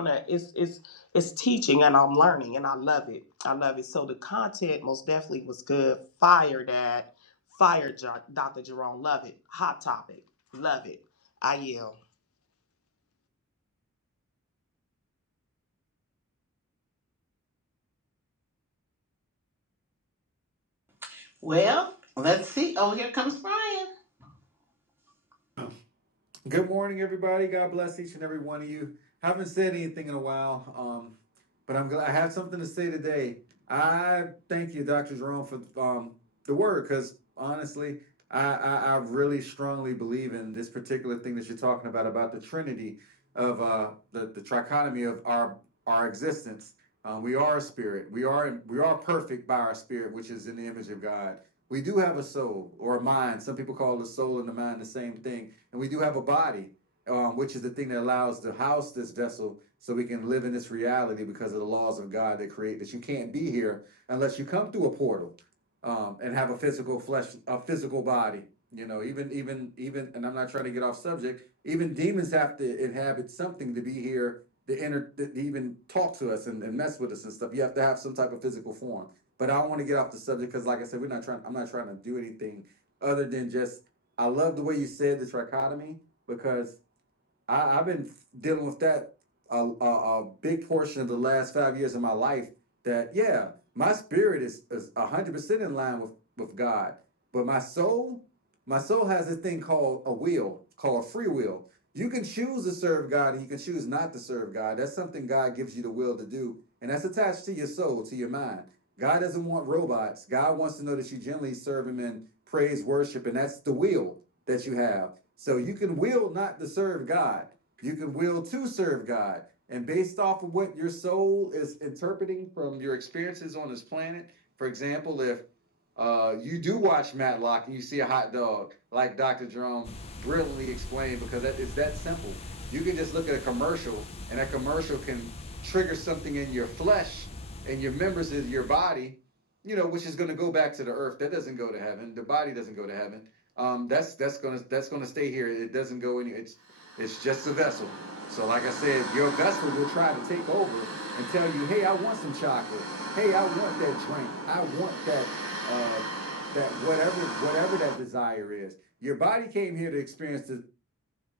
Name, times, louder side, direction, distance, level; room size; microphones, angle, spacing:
voice 1, 0.0-6.0 6.2-7.0 7.6-10.2 10.5-11.0 11.4-11.9, left 4 dB, 90° left, 1.3 m, -26 dB
voice 2, 21.0-23.9, equal, 10° right, 3.2 m, -27 dB
voice 3, 26.4-28.9 29.2-31.1 31.7-33.3 33.7-36.1 36.5-37.1 37.4-37.9 38.3-42.9 43.3-45.5 45.9-46.6 47.0-51.3 51.7-55.5 55.7-56.7 57.1-59.5 59.8-63.8 64.1-65.3 65.8-68.4 68.7-71.3 71.6-74.3 74.7-79.1 79.4-82.6 83.0-83.7 84.2-86.0 86.3-86.7 87.5-88.1 88.3-89.0 89.5-92.4 92.8-96.1 96.4-96.9 97.3-98.2 98.7-101.6 101.9-106.5 106.8-108.6 109.0-112.2 112.5-114.1 114.5-115.1 115.4-117.4 117.8-119.4 119.7-124.2 124.6-125.4 126.0-128.7 128.9-132.4 132.7-134.0 134.3-135.3 135.6-137.3 137.6-139.1 139.6-143.2 143.6-146.4 147.0-147.9 148.3-150.9 151.1-152.8 153.2-155.3 155.6-156.0 156.5-158.7 159.0-160.6, right 1 dB, 45° right, 2.2 m, -29 dB
sound 1, 129.8-138.8, left 2 dB, 30° left, 1.1 m, -41 dB
sound 2, 146.7-158.0, right 1 dB, 75° right, 4.2 m, -35 dB
14.0 x 7.1 x 3.7 m
head